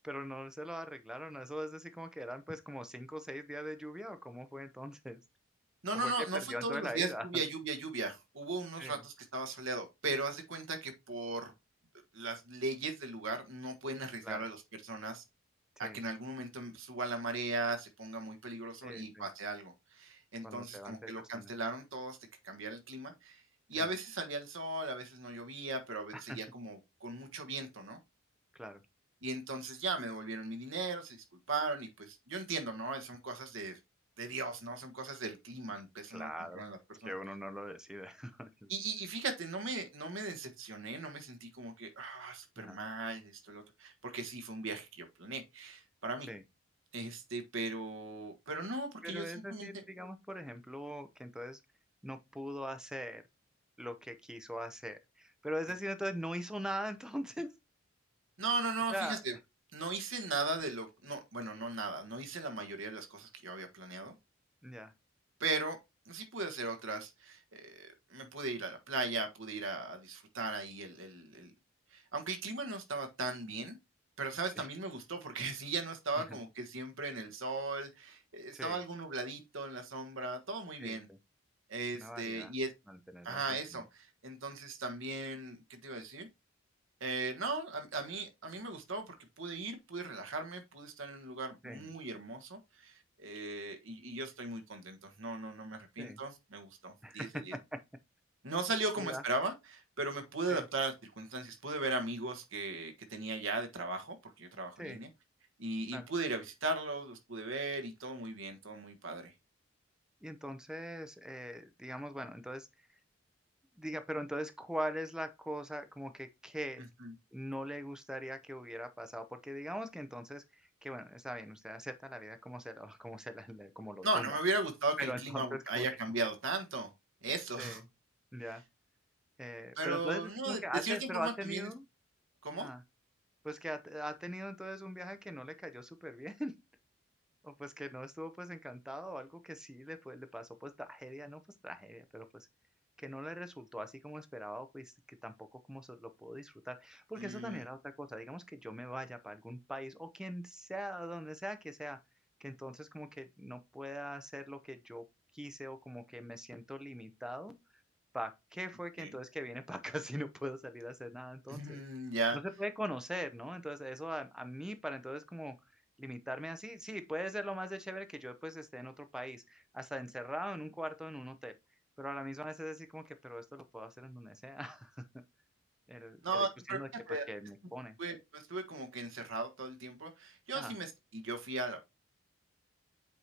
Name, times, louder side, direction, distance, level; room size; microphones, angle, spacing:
voice 1, 0.0-5.2 6.0-6.1 6.5-7.3 8.8-9.0 14.2-14.5 15.8-16.0 18.8-19.3 20.4-21.5 23.8-23.9 26.1-26.4 28.5-28.8 36.1-36.6 37.0-38.7 42.6-42.8 46.3-46.4 49.0-51.6 52.0-53.2 53.8-57.5 58.9-59.2 64.6-64.9 74.6-74.7 76.3-76.4 78.5-78.8 80.8-81.2 81.9-82.5 82.9-83.6 91.6-91.9 96.0-96.2 97.0-97.8 99.0-99.2 100.5-100.6 104.8-105.0 105.9-106.1 110.2-112.7 113.8-116.8 117.3-124.4 125.0-125.9 127.6-127.8 128.3-128.6 129.4-131.8 132.6-132.8 133.4-136.5 137.4-142.5 143.0-152.0 152.4-155.0 155.3-157.5 158.1-161.8 162.3-165.6 166.0-171.5 172.0-175.0 175.9-176.9 177.3-178.0 180.5-180.7, equal, 5° right, 0.6 m, -42 dB
voice 2, 5.8-11.5 12.1-15.2 15.8-22.2 22.4-23.4 23.7-28.0 29.2-31.2 31.5-33.8 34.2-37.1 38.7-46.3 46.9-49.8 58.4-59.3 59.7-64.1 65.4-65.8 66.1-71.5 71.9-73.8 74.2-81.1 81.7-82.7 83.2-86.3 87.0-97.6 98.4-105.1 105.6-109.3 117.0-117.1 124.0-126.9 127.2-127.8 129.8-131.7 132.4-132.7 147.2-147.6 159.0-159.1 161.5-162.4 176.2-176.8 177.1-177.3 178.0-181.9, right 3 dB, 75° right, 1.4 m, -38 dB
8.1 x 4.8 x 2.9 m
head